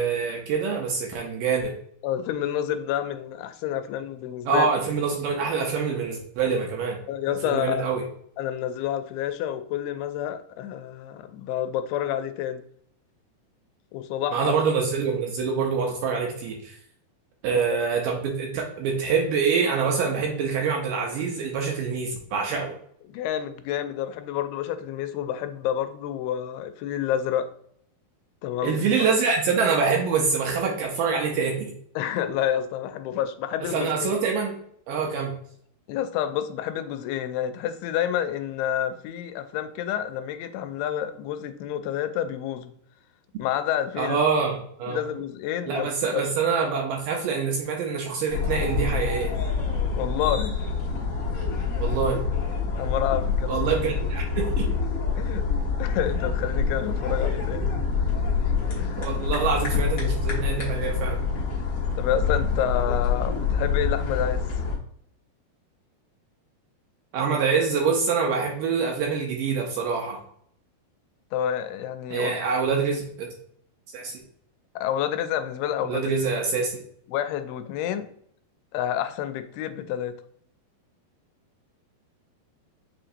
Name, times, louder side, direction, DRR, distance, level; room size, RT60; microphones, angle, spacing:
voice 1, 0.0-1.7 4.5-7.0 7.5-8.0 14.3-16.8 17.4-22.7 28.6-31.7 33.6-34.5 34.9-35.3 44.0-45.1 45.7-49.3 51.8-52.2 53.5-54.7 59.0-61.2 67.1-70.2 72.1-73.3 73.9-74.2 75.8-76.8, right 5 dB, 80° right, 1 dB, 2.0 m, -25 dB
voice 2, 2.0-4.7 7.1-7.8 8.4-12.6 13.9-14.5 17.5-17.8 23.1-27.5 28.4-28.8 32.0-34.1 35.9-42.7 43.4-44.2 44.9-46.2 49.9-50.5 52.8-53.7 55.1-55.5 55.8-57.7 58.8-59.0 62.0-64.4 71.3-72.3 74.8-76.1 77.1-78.1 78.7-80.1, left 10 dB, 90° left, 9 dB, 2.5 m, -29 dB
sound 1, 48.3-64.8, left 5 dB, 60° left, 1.6 m, -26 dB
6.7 x 2.8 x 2.5 m, 0.65 s
omnidirectional pair, 4.3 m